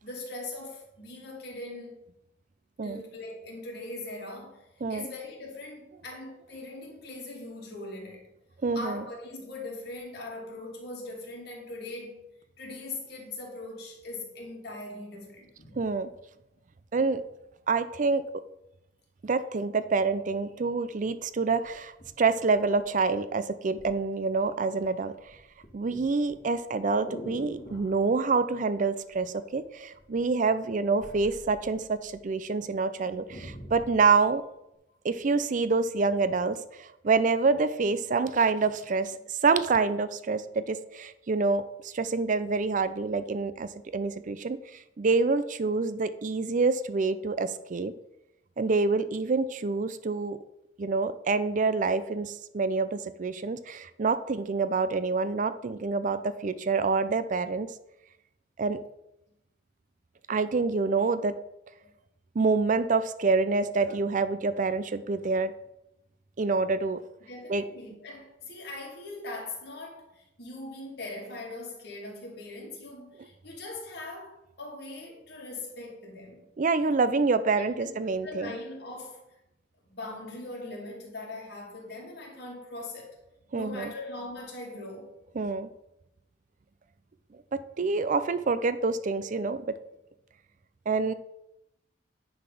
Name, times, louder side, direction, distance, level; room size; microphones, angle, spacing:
voice 1, 0.0-2.0 2.8-8.2 8.7-12.2 12.6-15.8 61.8-61.9 67.3-76.5 77.1-77.2 77.6-77.9 78.2-79.2 79.9-83.2 83.5-85.1, left 2 dB, 55° left, 2.5 m, -41 dB
voice 2, 8.6-9.0 15.8-16.1 16.9-17.2 17.7-18.2 19.2-25.1 25.7-34.4 35.0-44.6 45.0-47.9 48.6-50.4 50.8-57.7 58.6-58.8 60.3-61.3 62.4-65.5 66.4-67.0 67.5-67.6 76.6-78.5 83.5-83.9 85.4-85.7 87.5-89.8 90.9-91.1, right 4 dB, 40° right, 0.4 m, -27 dB
sound 1, 21.0-21.1 21.6-23.1 23.8-24.0 24.3-24.8 25.1-28.0 29.1-29.6 29.9-32.2 32.5-32.6 33.0-34.1 34.7-34.8, equal, 40° left, 1.9 m, -46 dB
9.9 x 4.0 x 6.8 m
head